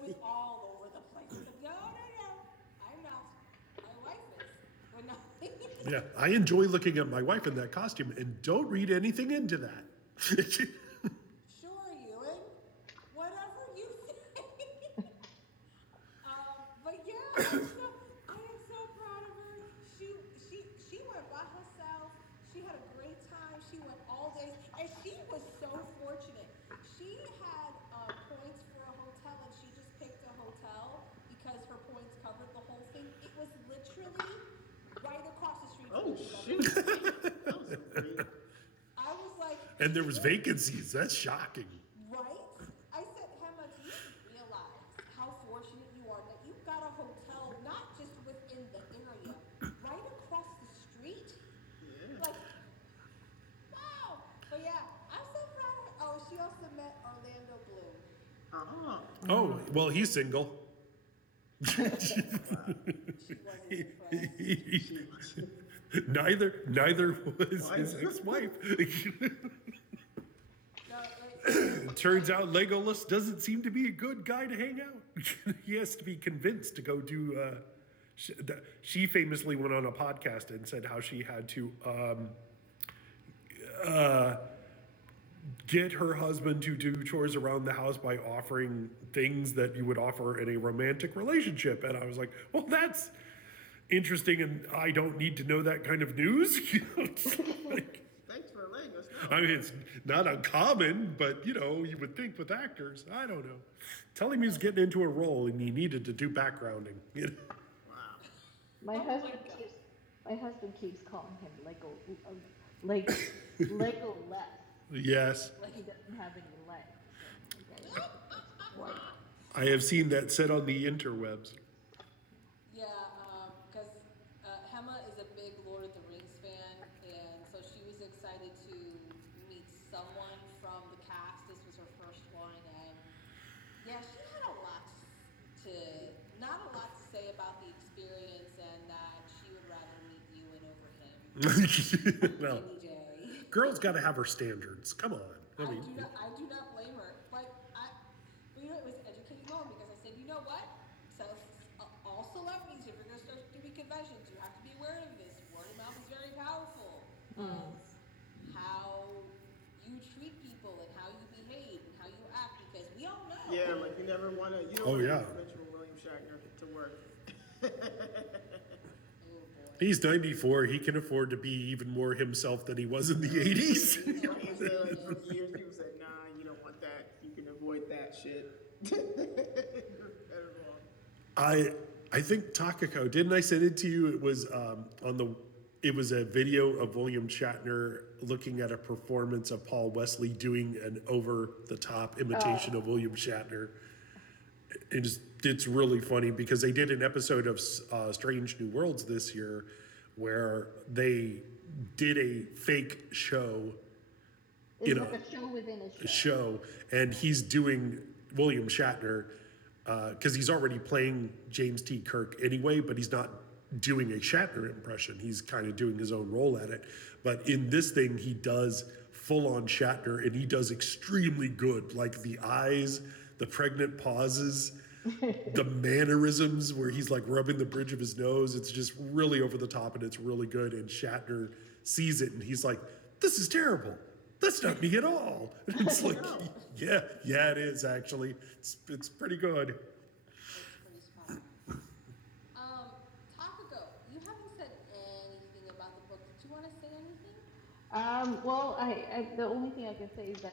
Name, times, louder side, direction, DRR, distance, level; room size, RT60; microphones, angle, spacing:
voice 1, 0.0-2.4 2.8-3.2 3.8-4.5 4.9-5.9 11.5-12.6 13.1-14.9 15.7-15.8 16.2-17.9 18.3-22.1 22.4-26.5 26.8-31.0 31.3-34.4 34.8-36.4 36.7-36.8 39.0-40.3 41.9-42.5 42.9-49.4 49.7-51.4 52.2-52.4 53.7-58.3 63.2-64.5 70.9-71.4 71.7-71.8 72.1-72.3 99.4-99.6 104.4-104.6 108.2-109.4 115.6-115.8 117.8-119.1 119.4-119.6 122.6-124.0 124.4-133.0 133.8-135.1 135.6-141.4 142.5-143.7 145.6-147.5 147.7-147.9 148.3-150.7 151.1-151.4 151.8-157.1 157.4-157.8 158.4-159.3 159.7-163.7 164.7-165.1 169.2-169.9 174.2-175.1 236.5-236.7 240.5-241.6 242.5-243.0 243.3-247.4, left 3 dB, 40° left, 3 dB, 2.3 m, -47 dB
voice 2, 5.9-9.8 10.2-11.0 17.4-17.7 36.6-37.1 37.5-38.2 39.8-41.8 43.9-44.1 49.3-49.4 49.6-49.7 59.3-60.5 61.6-61.8 62.0-62.1 63.7-63.8 64.1-64.8 65.9-69.3 69.7-69.8 71.4-77.6 78.2-82.3 83.6-84.4 85.4-97.3 97.7-97.8 99.1-107.3 113.1-113.3 113.6-113.7 114.9-115.5 117.2-117.3 119.5-121.4 141.4-142.6 143.5-145.8 164.8-165.3 169.8-174.3 174.6-175.2 181.4-181.7 182.1-185.4 185.8-193.7 194.7-195.2 195.4-199.6 200.2-201.4 201.7-202.9 203.1-203.7 204.9-205.1 206.0-208.0 208.3-209.2 209.9-213.3 213.7-218.8 219.2-224.7 225.6-231.5 231.9-232.8 233.2-234.0 234.4-236.1 236.8-238.3 238.6-239.7 240.4-240.7 241.3-241.4 241.7-241.8, right 4 dB, 40° right, 15 dB, 0.6 m, -32 dB
voice 3, 35.9-37.2 37.5-38.2 51.8-52.2 58.5-59.1 62.5-62.7 64.8-65.5 67.6-68.4 98.3-99.6 107.9-108.2 118.7-119.2 158.4-158.6 163.5-166.9 167.3-168.8 173.2-178.5 178.8-180.8 226.4-226.6 226.8-227.0 236.0-236.5, left 3 dB, 85° left, 6 dB, 1.9 m, -41 dB
voice 4, 59.2-59.6 61.6-62.2 70.7-71.1 97.2-97.8 108.8-109.2 109.5-109.7 110.2-113.1 113.7-114.7 115.7-116.9 117.1-118.0 118.3-118.4 118.8-119.0 119.4-119.7 121.9-122.0 142.2-142.3 149.4-149.5 157.4-157.7 182.8-182.9 192.3-192.7 194.2-194.3 196.8-196.9 204.8-206.3 207.1-207.2 225.0-225.6 231.6-231.7 235.7-236.0 236.2-236.4 241.7-241.9 247.5-250.5, left 1 dB, 15° left, 4 dB, 0.9 m, -39 dB
21.5 x 18.5 x 7.1 m, 1.3 s
head